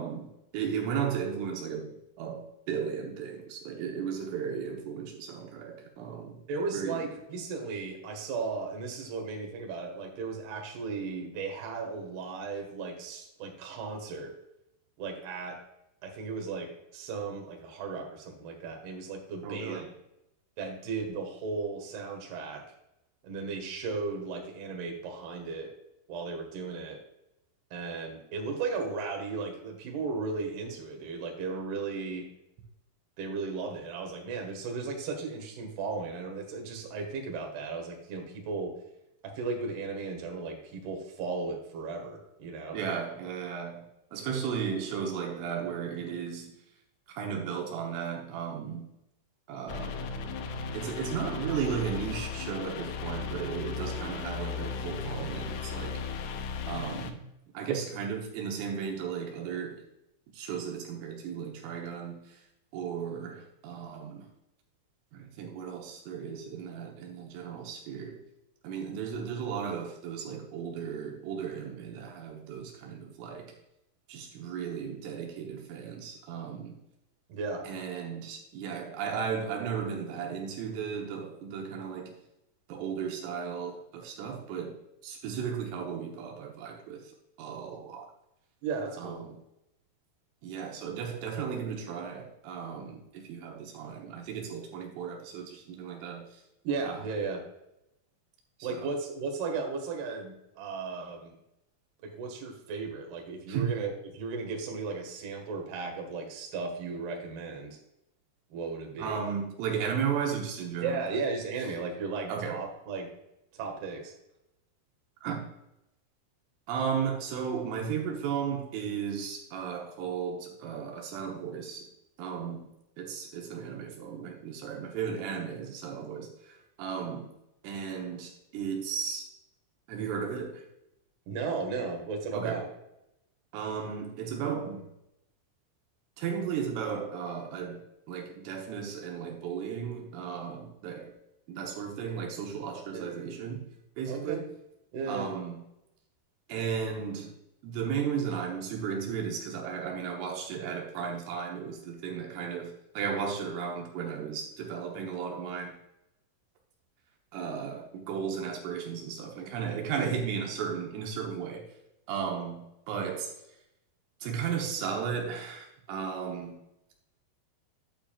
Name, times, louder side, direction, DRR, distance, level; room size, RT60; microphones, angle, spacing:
voice 1, 0.0-6.4 6.7-7.0 19.4-19.9 42.7-43.9 44.1-46.5 47.2-48.9 49.5-50.1 50.7-56.1 56.6-57.2 57.6-59.8 60.3-62.4 62.7-64.3 65.1-68.2 68.6-73.6 74.1-76.8 77.6-82.1 82.7-84.8 85.0-87.1 87.4-88.1 89.0-89.4 90.4-96.4 96.8-96.9 98.7-98.9 103.5-103.7 109.0-111.0 112.3-112.7 115.2-115.5 116.7-121.9 122.2-122.7 123.0-127.3 127.6-129.3 129.9-130.6 132.3-132.6 133.5-134.9 136.2-137.8 138.1-141.1 141.5-143.7 144.0-144.6 145.1-145.6 146.5-147.3 147.6-155.8 157.3-161.7 162.1-163.3 164.2-166.6, right 7 dB, 80° right, 0 dB, 3.6 m, -35 dB
voice 2, 6.5-14.3 15.0-15.6 16.0-19.8 20.6-22.6 23.2-25.7 26.1-27.0 27.7-32.3 33.2-38.7 39.2-42.8 77.3-77.6 88.6-89.2 96.6-97.4 98.6-101.3 102.0-107.8 108.5-109.2 110.8-113.1 113.6-114.1 131.3-132.7 142.9-143.1 144.1-144.4 144.9-145.3 160.0-160.2, right 4 dB, 65° right, 2 dB, 3.2 m, -35 dB
sound 1, 49.7-57.1, left 6 dB, 85° left, 3.2 m, -36 dB
9.5 x 8.9 x 2.4 m, 0.85 s
omnidirectional pair, 5.7 m